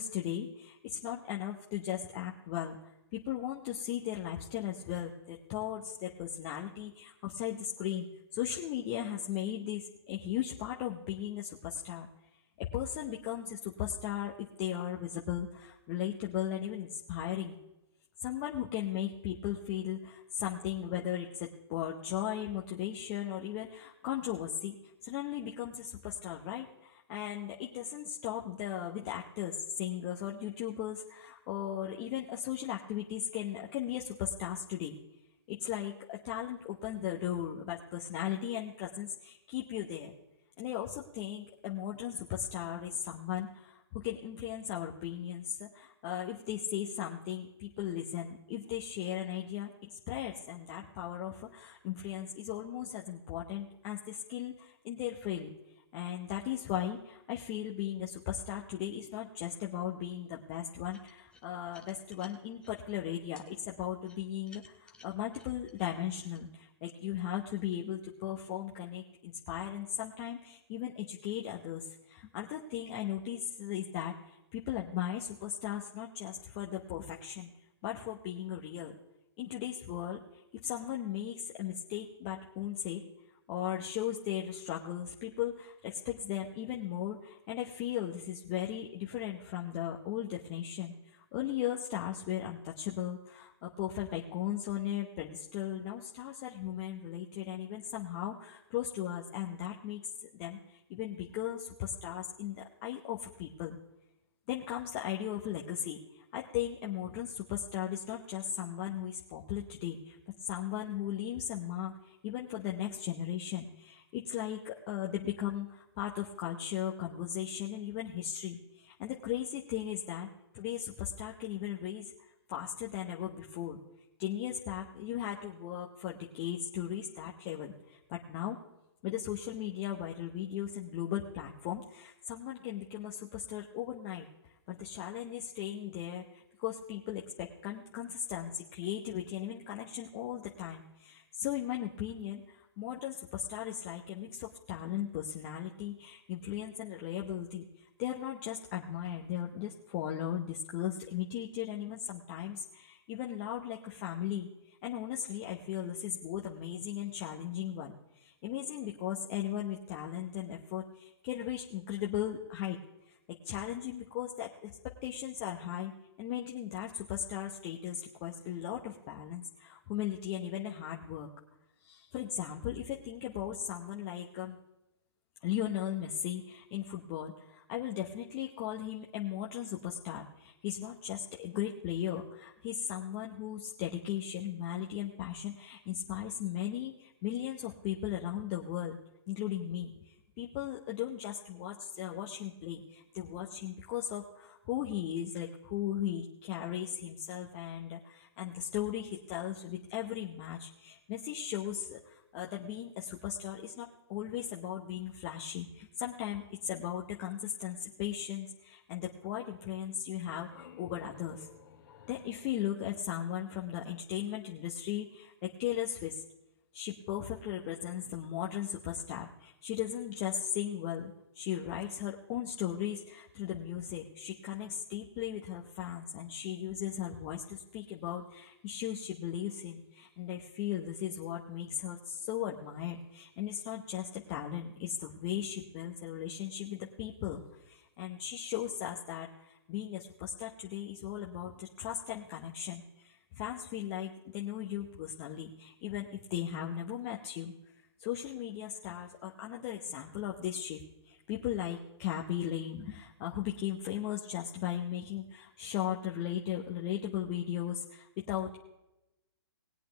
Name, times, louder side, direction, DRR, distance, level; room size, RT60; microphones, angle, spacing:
voice 1, 0.0-2.8 3.1-8.1 8.3-12.1 12.6-17.6 18.2-24.8 25.0-35.0 35.5-40.1 40.6-55.5 55.9-77.5 77.8-79.0 79.4-83.0 83.5-103.8 104.5-120.3 120.5-123.8 124.2-128.6 129.0-162.8 163.0-163.2 163.4-165.9 166.2-171.3 171.8-174.6 175.4-189.0 189.3-211.5 212.1-216.2 216.7-247.5 248.0-258.6, left 11 dB, 30° left, -1 dB, 1.1 m, -37 dB
sound 1, 60.8-62.7 63.4-63.5 64.0-66.4, left 4 dB, 5° left, 1.0 m, -57 dB
sound 2, 210.1-213.8, left 9 dB, 50° left, 1.7 m, -56 dB
19.5 x 8.4 x 3.4 m, 0.93 s
hypercardioid pair, 145°, 14 cm